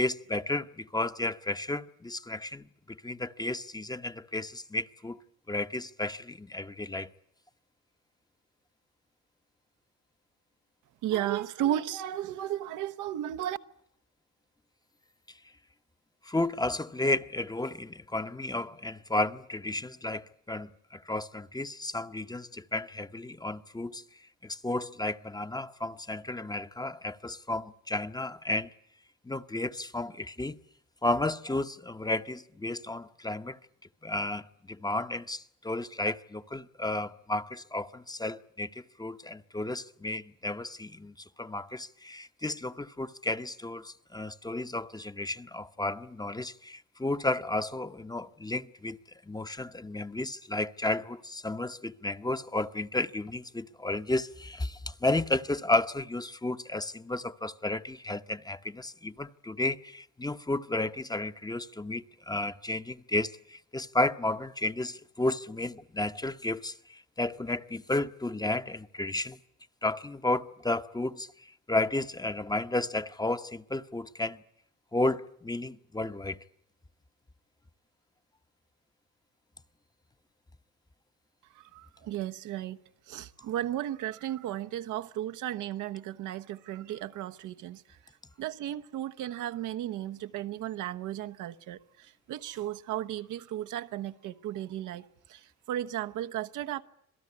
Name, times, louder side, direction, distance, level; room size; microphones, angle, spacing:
voice 1, 0.0-5.2 5.5-7.1 16.2-24.0 24.4-28.7 29.2-30.6 31.0-33.6 34.0-49.0 49.3-69.4 69.8-74.4 74.9-76.4, left 2 dB, 15° left, 0.9 m, -32 dB
voice 2, 11.0-13.6 81.5-82.8 83.1-88.0 88.4-96.8, right 12 dB, 90° right, 1.1 m, -34 dB
26.5 x 18.0 x 9.7 m
cardioid pair, 90°, 30 cm